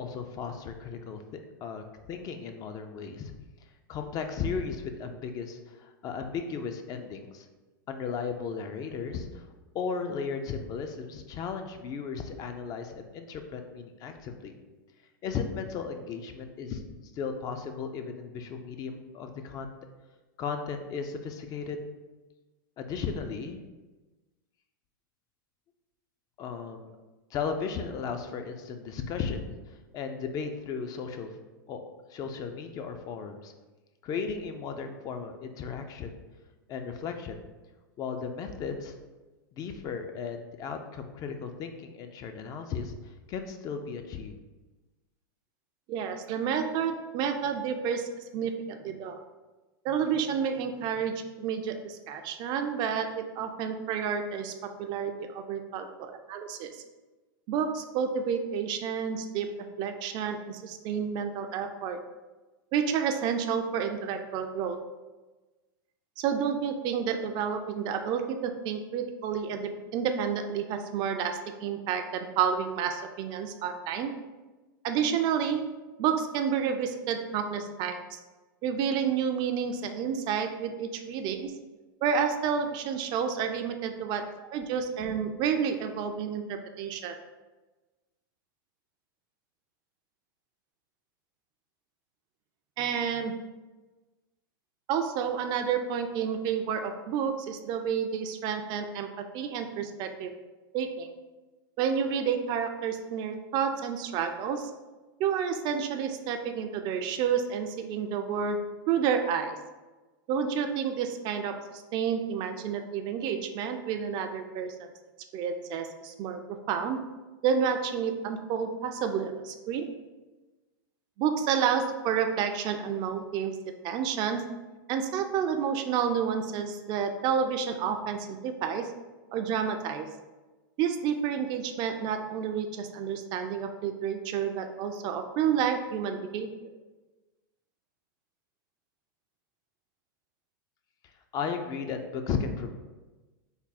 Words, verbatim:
also foster critical th- uh, thinking in modern ways. Complex series with ambiguous, uh, ambiguous endings, unreliable narrators, or layered symbolisms challenge viewers to analyze and interpret meaning actively. Isn't mental engagement is still possible even in visual medium of the con- content is sophisticated? Additionally, um, television allows for instant discussion and debate through social f- or social media or forums, creating a modern form of interaction and reflection. While the methods differ and the outcome critical thinking and shared analysis can still be achieved. Yes, the method method differs significantly though. Television may encourage immediate discussion, but it often prioritizes popularity over thoughtful analysis. Books cultivate patience, deep reflection, and sustained mental effort, which are essential for intellectual growth. So, don't you think that developing the ability to think critically and de- independently has more lasting impact than following mass opinions online? Additionally, books can be revisited countless times, revealing new meanings and insight with each readings, whereas television shows are limited to what is produced and rarely evolve in interpretation. And also, another point in favor of books is the way they strengthen empathy and perspective taking. When you read a character's inner thoughts and struggles, you are essentially stepping into their shoes and seeing the world through their eyes. Don't you think this kind of sustained imaginative engagement with another person's experiences is more profound than watching it unfold passively on a screen? Books allows for reflection on motives, intentions, and subtle emotional nuances that television often simplifies or dramatizes. This deeper engagement not only reaches understanding of literature but also of real life human behavior. I agree that books can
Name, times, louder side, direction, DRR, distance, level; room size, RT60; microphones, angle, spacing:
voice 1, 0.0-3.3 3.9-7.5 7.9-9.5 9.7-14.5 15.2-16.8 17.1-19.7 20.4-21.8 22.8-23.6 26.4-26.9 27.3-31.3 31.7-31.8 32.1-33.5 34.0-36.2 36.7-37.4 38.0-39.0 39.6-44.4 141.3-142.7, left 5 dB, 35° left, 6 dB, 0.3 m, -35 dB
voice 2, 45.9-49.2 49.8-54.5 54.8-56.8 57.5-59.5 59.8-62.0 62.7-64.8 66.2-74.1 74.8-75.6 76.0-78.2 78.6-81.5 82.0-87.1 92.8-93.3 94.9-99.1 99.3-100.3 100.7-101.1 101.8-104.7 105.2-108.6 108.9-109.6 110.3-114.9 115.3-116.4 116.7-117.0 117.4-119.9 121.2-123.5 123.8-124.4 124.9-128.9 129.3-130.1 130.8-136.5, right 7 dB, 40° right, 6 dB, 0.3 m, -30 dB
3.5 x 2.0 x 4.0 m, 1.2 s
hypercardioid pair, 115°, 12 cm